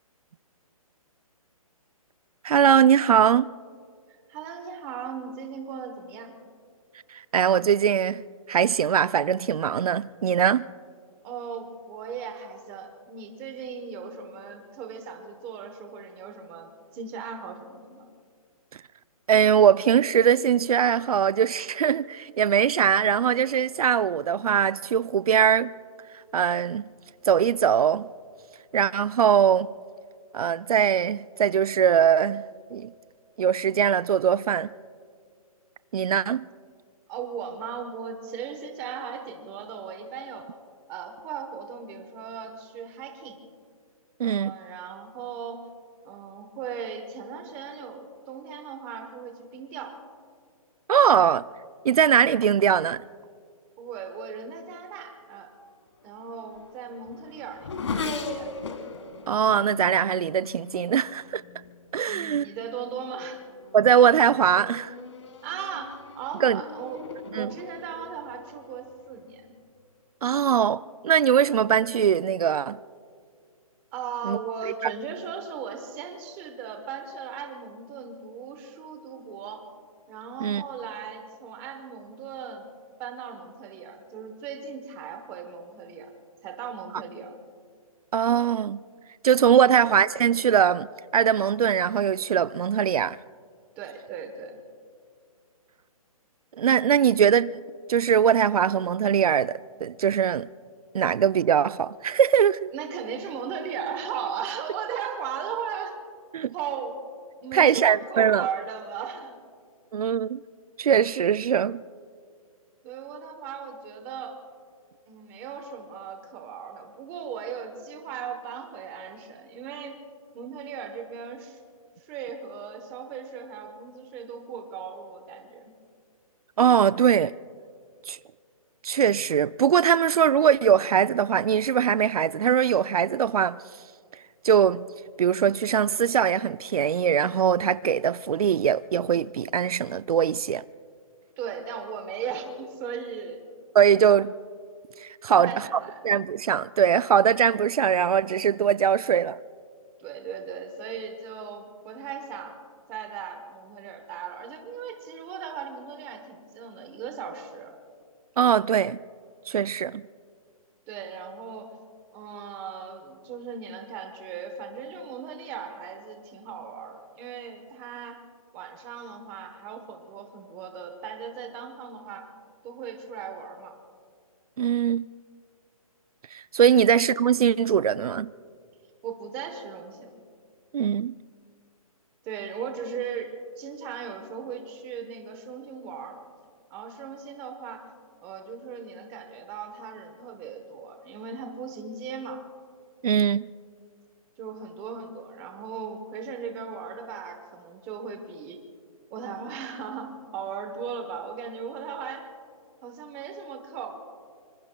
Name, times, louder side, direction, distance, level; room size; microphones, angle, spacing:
voice 1, 2.4-3.5 7.1-8.2 8.5-10.7 19.3-25.7 26.3-26.9 27.3-28.1 28.7-29.7 30.3-32.4 32.7-32.9 33.4-34.7 35.9-36.5 44.2-44.6 50.9-51.5 51.8-53.0 59.3-61.4 61.9-62.5 63.7-64.9 66.4-66.6 67.3-67.5 70.2-72.8 74.2-74.4 80.4-80.6 88.1-88.8 89.2-90.9 91.1-93.2 96.6-97.5 97.9-100.5 100.9-102.7 106.3-106.5 107.5-108.5 109.9-110.4 110.8-111.8 126.6-127.3 128.1-128.2 128.8-133.6 134.4-134.9 135.2-140.6 143.7-144.3 145.0-145.5 146.0-149.4 158.4-159.0 159.5-160.0 174.6-175.1 176.3-178.3 180.7-181.1 193.0-193.5, right 8 dB, 80° right, 0.4 m, -21 dB
voice 2, 4.3-6.3 11.2-18.1 37.1-40.5 40.9-43.4 44.2-45.6 46.0-50.0 53.8-55.5 56.0-58.5 62.1-63.4 65.4-67.1 67.4-69.5 73.9-79.6 80.1-82.7 83.0-86.1 86.4-87.4 93.8-94.5 102.7-105.9 106.5-107.0 107.4-109.4 112.8-114.4 115.1-120.0 120.3-121.6 122.0-125.7 141.4-143.4 145.3-146.0 150.0-152.6 152.9-157.7 160.9-161.7 162.1-168.2 168.5-172.3 172.6-173.8 176.7-176.8 179.0-180.1 182.2-186.2 186.7-187.9 188.2-192.4 194.4-198.6 199.1-202.3 202.8-204.0, right 6 dB, 10° right, 1.0 m, -37 dB
Race car auto racing / Accelerating revving vroom, 56.0-61.9 62.7-63.0 63.5-69.4, left 4 dB, 50° left, 1.7 m, -39 dB
26.0 x 25.0 x 2.2 m
hypercardioid pair, 170°, 19 cm